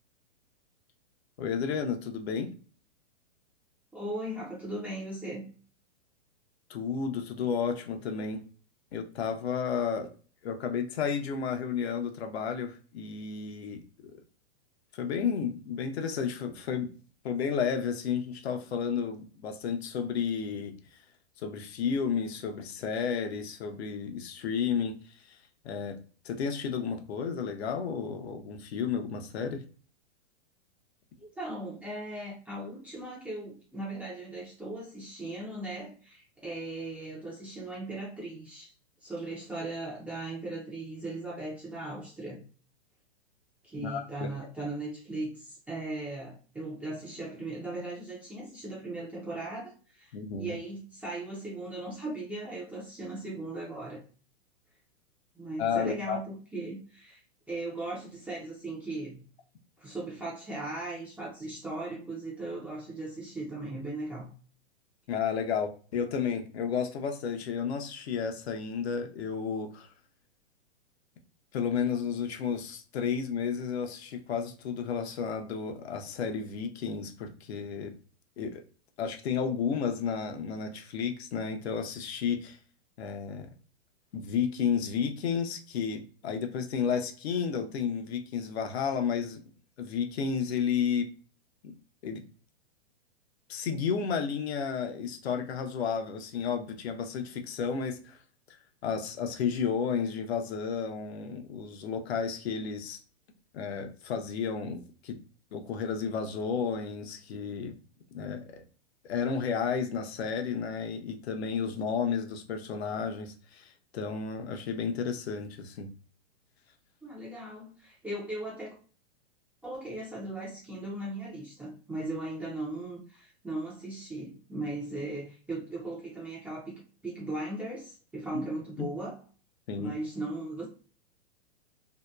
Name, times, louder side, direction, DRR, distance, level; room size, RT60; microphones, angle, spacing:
voice 1, 1.4-2.5 6.7-8.4 8.9-10.1 10.4-14.1 14.9-16.9 17.2-20.7 21.4-24.9 25.6-26.0 26.2-29.6 43.8-44.0 50.1-50.5 55.6-56.2 65.1-69.9 71.5-77.9 78.4-78.6 79.0-82.6 83.0-83.5 84.1-89.4 89.8-91.1 91.6-91.7 92.0-92.2 93.5-98.2 98.8-103.0 103.5-105.2 105.5-107.7 108.1-108.6 109.0-115.9 128.3-128.4 128.8-128.9 129.7-129.9, left 6 dB, 70° left, 5 dB, 0.6 m, -32 dB
voice 2, 3.9-5.5 31.2-38.7 39.0-42.4 43.6-54.0 55.4-57.2 57.5-59.2 59.8-64.3 117.0-118.8 119.6-129.2 129.7-130.7, right 2 dB, 5° right, -6 dB, 0.4 m, -38 dB
2.8 x 2.1 x 2.2 m, 0.38 s
hypercardioid pair, 130°, 33 cm